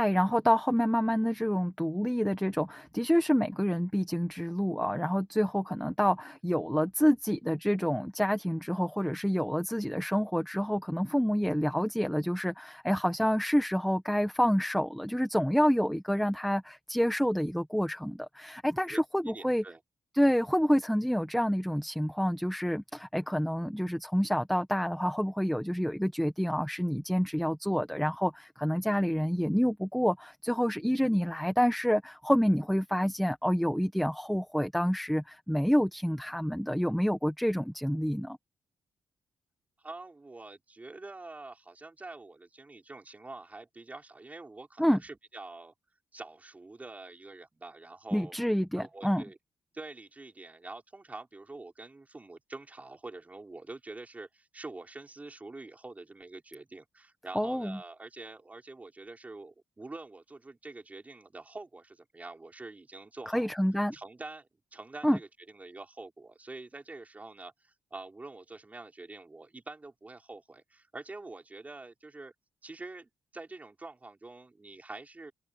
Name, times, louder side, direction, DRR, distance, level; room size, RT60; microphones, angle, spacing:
voice 1, 0.0-19.6 20.1-38.4 44.8-45.0 48.1-49.2 57.3-57.8 63.3-63.9 65.0-65.2, equal, ahead, 1.0 m, -28 dB
voice 2, 18.8-19.8 39.8-45.7 46.1-48.3 48.7-49.4 49.7-63.5 63.9-72.3 72.6-75.3, right 2 dB, 15° right, 4.9 m, -46 dB
open air
wide cardioid pair, 150°, 9 cm